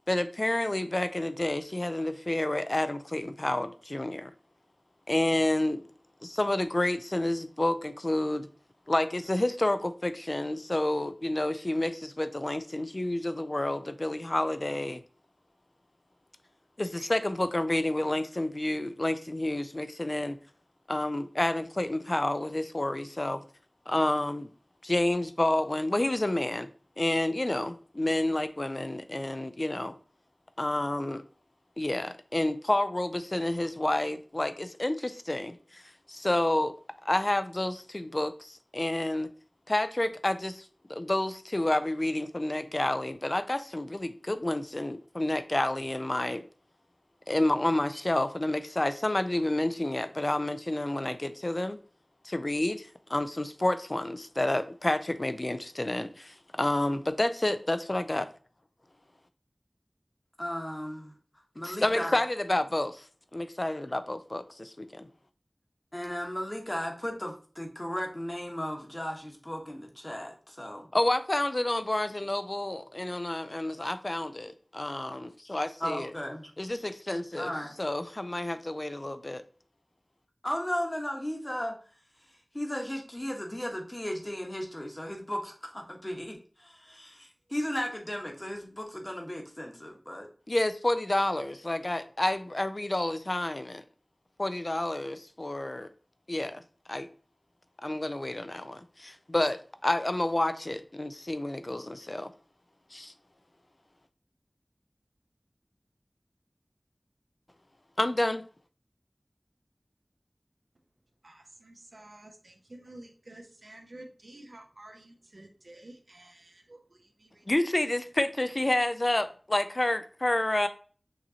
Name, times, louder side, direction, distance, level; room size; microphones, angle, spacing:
voice 1, 0.1-4.3 5.1-5.8 6.2-8.5 8.9-15.0 16.8-20.4 20.9-23.4 23.9-24.5 24.8-26.7 27.0-30.0 30.6-31.2 31.8-35.8 36.1-36.8 37.0-39.3 39.7-46.4 47.3-51.8 52.2-58.3 61.6-63.1 63.3-65.1 70.9-76.1 76.6-77.5 77.8-79.4 90.5-93.8 94.4-95.9 96.3-96.6 96.9-97.1 97.8-102.3 102.9-103.1 108.0-108.4 117.5-120.7, left 1 dB, 45° left, 0.5 m, -29 dB
voice 2, 60.4-61.1 61.5-62.2 65.9-70.9 75.8-76.5 77.4-77.7 80.4-81.8 82.5-90.3, equal, 30° left, 1.1 m, -35 dB
voice 3, 111.2-117.5, right 1 dB, 80° right, 0.8 m, -51 dB
6.4 x 3.0 x 2.7 m
wide cardioid pair, 50°, 0 cm